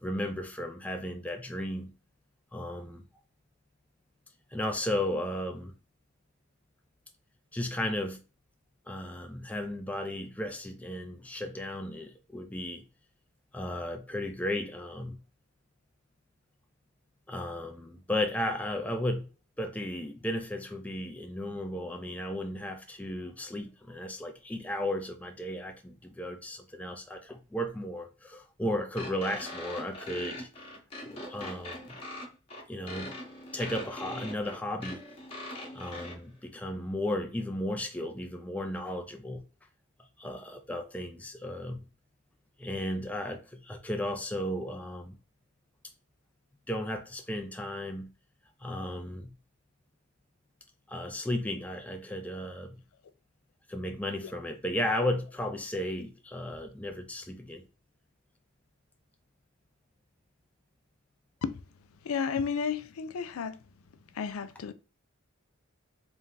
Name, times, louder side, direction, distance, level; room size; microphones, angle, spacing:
voice 1, 0.0-1.9 2.5-3.0 4.5-5.7 7.5-8.2 8.9-12.8 13.5-15.2 17.3-19.3 19.6-30.5 31.0-32.0 32.7-33.1 33.5-35.0 35.7-39.4 40.2-41.8 42.6-45.2 46.7-48.1 48.6-49.3 50.9-52.8 53.7-57.6, left 1 dB, 5° left, 0.4 m, -34 dB
sound 1, 29.0-36.2, left 1 dB, 25° left, 0.9 m, -42 dB
voice 2, 62.0-63.6 64.1-64.7, left 6 dB, 85° left, 0.4 m, -32 dB
3.4 x 2.7 x 3.7 m
head